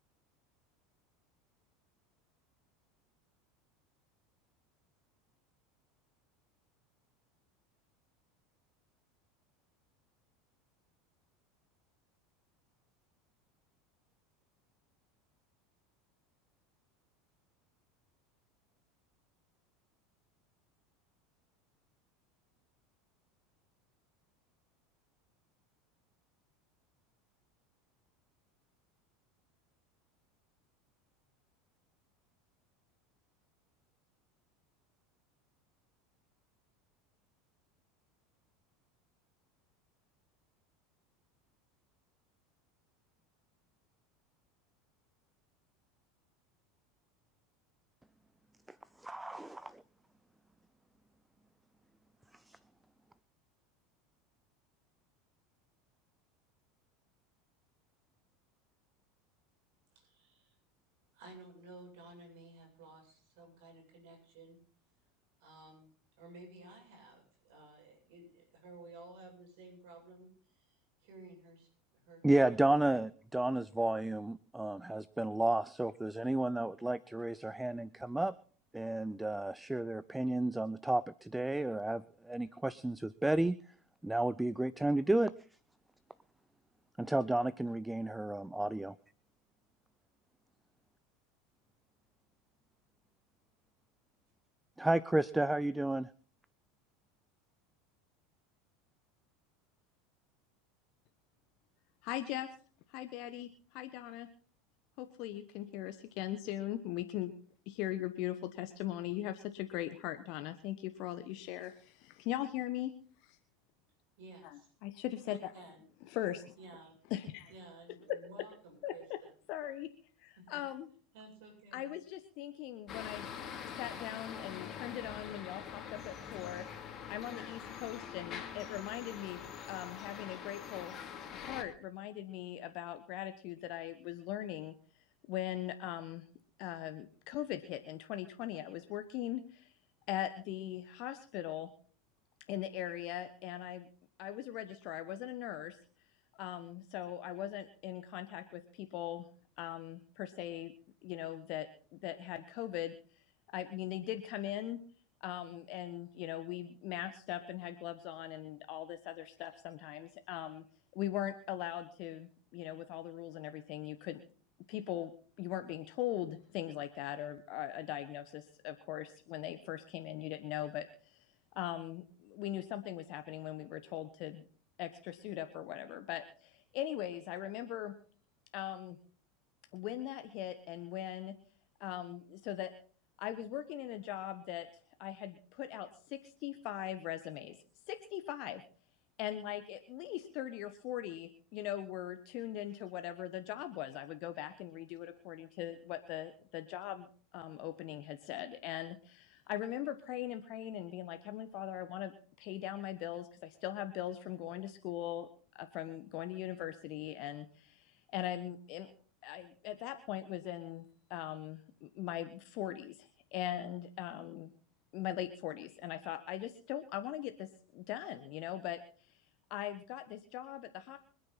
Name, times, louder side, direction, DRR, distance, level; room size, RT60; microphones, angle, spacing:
voice 1, 48.7-49.8 52.3-52.6 72.2-78.4 78.7-83.6 84.0-85.3 87.0-89.0 94.8-96.1, right 1 dB, 5° right, 18 dB, 0.6 m, -32 dB
voice 2, 59.9-60.6 61.1-64.6 65.4-65.9 66.2-72.6 114.2-114.7 115.3-115.9 116.6-117.0 117.5-119.3 120.4-120.6 121.1-122.0, right 2 dB, 55° right, 1 dB, 7.8 m, -54 dB
voice 3, 102.0-102.5 102.9-104.3 105.0-107.3 107.7-112.9 113.2-113.4 114.4-115.5 116.1-116.5 117.1-117.5 118.1-118.2 118.8-119.2 119.5-119.9 120.2-120.9 121.7-123.3 123.6-126.7 127.1-131.0 131.3-134.7 135.3-136.2 136.6-139.7 140.1-141.7 142.5-143.9 144.2-145.8 146.4-149.3 149.6-150.7 151.0-152.9 153.5-154.8 155.2-160.6 160.9-164.2 164.7-165.1 165.4-171.2 171.5-174.4 174.8-177.9 178.5-179.0 179.7-181.4 181.8-182.7 183.2-184.7 185.0-187.6 187.9-188.6 189.2-197.1 197.3-205.3 205.6-208.9 209.2-214.5 214.9-219.1 219.5-221.0, left 13 dB, 50° left, 8 dB, 1.2 m, -40 dB
sound 1, 122.9-131.6, left 8 dB, 35° left, 2.9 m, -45 dB
25.5 x 9.4 x 4.1 m, 0.43 s
figure-of-eight pair, 75°, 0 cm